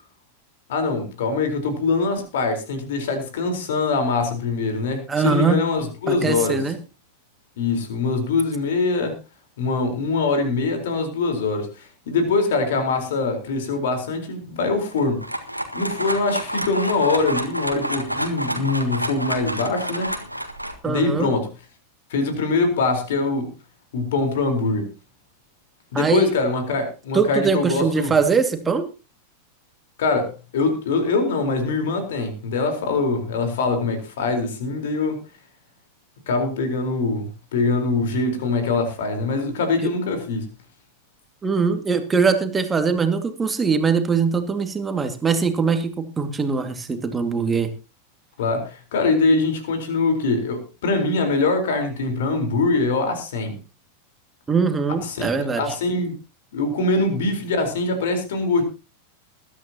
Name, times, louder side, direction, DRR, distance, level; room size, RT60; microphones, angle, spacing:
voice 1, 0.7-6.6 7.6-9.1 9.6-15.3 15.7-20.1 20.8-21.5 22.1-23.5 23.9-24.9 25.9-28.1 30.0-35.2 36.3-40.5 48.4-53.6 55.0-56.1 56.5-58.6, left 3 dB, 55° left, 5 dB, 4.2 m, -23 dB
voice 2, 5.1-5.6 6.1-6.8 20.8-21.3 25.9-26.3 27.1-28.8 41.4-47.7 54.5-55.7, right 5 dB, 15° right, 7 dB, 2.1 m, -22 dB
sound 1, 14.9-20.7, right 1 dB, 90° right, 1.7 m, -29 dB
21.0 x 12.0 x 2.9 m, 0.31 s
figure-of-eight pair, 90°, 0 cm